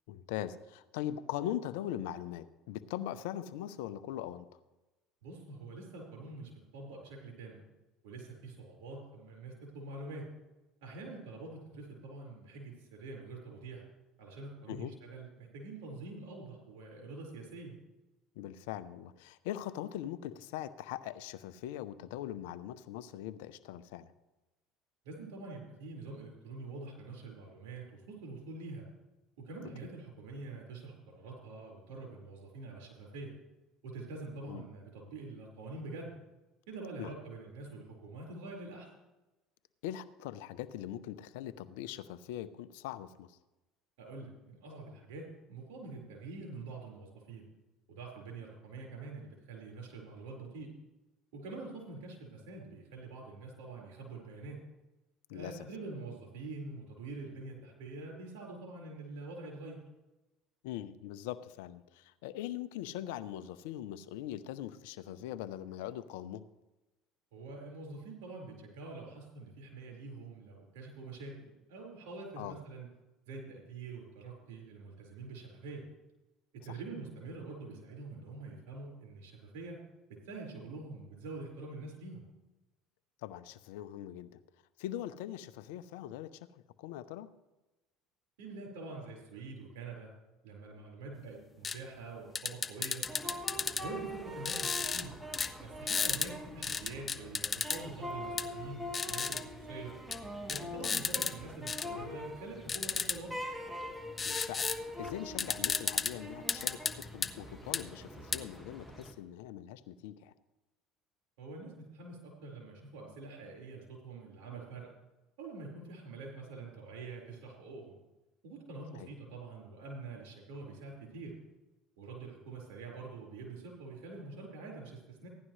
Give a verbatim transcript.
ممتاز. طيب قانون تداول المعلومات بيتطبّق فعلًا في مصر والّا كُلّه أونطة؟ بُص، هو لسه القانون مش متطبّق بشكل كامل، ولسه في صعوبات لمّا الناس تطلب معلومات. أحيانًا الطلبات بتترفض طبعًا بحجة السرية من غير توضيح، علشان القانون اهم. يشتغل محتاجين تنظيم أوضح وإرادة سياسية. بالفعل والله. إيه الخطوات اللي ممكن تساعد تحقق الشفافية وتداول المعلومات في مصر يبدأ يشتغل فعلًا؟ لازم طبعًا يبقى في نظام إلكتروني واضح لنشر المعلومات وسهولة الوصول ليها، وكمان الجهات أكيد. الحكومية تشرح قراراتها وتدرّب الموظفين على الشفافية، وتلتزم إمم. طبعًا بتطبيق القوانين بجد. كده بقى نعم. العلاقة بين الناس والحكومة هتتغير للأحسن. إيه ال أكتر الحاجات اللي ممكن تخلّي تطبيق الشفافية يكون صعب في مصر؟ هاقول لك، من أصعب الحاجات مقاومة التغيير من بعض الموظفين، وضعف البنية الرقمية كمان اللي بتخلّي نشر المعلومات بطيء، وكمان الخوف من كشف الفساد بيخلّي بعض الناس طبعًا يخبّوا البيانات. آآ للأسف. تدريب الموظفين وتطوير البنية التحتية بيساعدوا طبعًا إن الوضع يتغيّر. إمم، بالضبط فعلًا. أ إيه اللي ممكن يشجّع الموظفين والمسؤولين يلتزموا في الشفافية بدل ما يقعدوا يقاوموها؟ هو الموظفين طبعًا بيتشجعوا لو حسوا إن في حماية ليهم لو كشفوا مشاكل، أو حوافز آه. مثلًا زي التقدير والترقي للملتزمين بالشفافية. التدريب صح. المستمر برضه بيساعدهم إن هم يفهموا إن الشفافية بتسهّل شغلهم وبتزوّد احترام الناس ليهم. طبعًا الشفافية مهمة جدًا. في دول تانية الشفافية فعلًا غيّرت شكل الحكومة يا ترى؟ في بلاد طبعًا زي السويد وكندا لمّا المعلومات بقت متاحة والرقابة قوية، زادت ثقة الناس بالحكومة، بس حتى هناك في تحديات زي تطاول بعض المسؤولين في الحماية الخصوصية، لكن طبعًا مشاركة الناس المتطوعة بتخلّي الحكومة تفضل واثقة. بالفعل. إزاي نشجّع الناس العادية إنها تشارك وتطلب وتطالب بشفافية من غير ما تحس إن هي ما لهاش نتيجة يعني؟ هو الناس بتتحمس أكتر لمّا يشوفوا أمثلة حقيقية لصوتهم اللي عمل فرق، أو لمّا يكون في حملات مثلًا توعية تشرح حقوقهم. وجود قنوات صحيح. بسيطة طبعًا وآمنة للشكاوى بيساعد كتير، ورد الحكومة السريع برضه بيبني ثقة ويخلّي المشاركة عادة مش استثناء.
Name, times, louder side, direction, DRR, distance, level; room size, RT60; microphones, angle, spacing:
voice 1, 0.1-4.5 14.7-14.9 18.4-24.1 34.5-34.6 37.0-37.1 39.8-43.4 55.3-55.7 60.6-66.4 72.4-72.6 76.7-76.8 83.2-84.4 84.8-87.3 104.2-104.7 105.0-110.3 119.0-119.1, left 12 dB, 80° left, 14 dB, 0.6 m, -41 dB
voice 2, 5.2-7.7 8.0-10.3 10.8-13.8 14.2-17.8 25.0-28.9 29.4-33.3 33.8-36.1 36.7-38.9 44.0-47.5 47.9-50.7 51.3-54.6 55.3-59.8 67.3-72.9 73.3-75.8 76.5-79.8 80.2-82.3 88.4-90.1 90.4-93.0 93.7-95.1 95.6-99.9 100.5-103.3 111.4-114.9 115.4-118.0 118.4-121.3 122.0-125.3, right 3 dB, 80° right, 0 dB, 4.5 m, -46 dB
sound 1, 91.6-91.8 92.4-93.8 94.5-95.1 95.3-95.5 95.9-96.3 96.6-97.8 98.4-98.5 98.9-99.4 100.1-100.2 100.5-101.3 101.7-101.9 102.7-103.2 104.2-104.8 105.1-105.2 105.4-106.1 106.5-107.3 107.7-107.8 108.3-108.4, left 5 dB, 30° left, 0.7 m, -33 dB
sound 2, 93.0-109.1, equal, 10° right, 1.7 m, -44 dB
16.0 x 11.0 x 3.2 m, 1.0 s
hypercardioid pair, 80°, 0 cm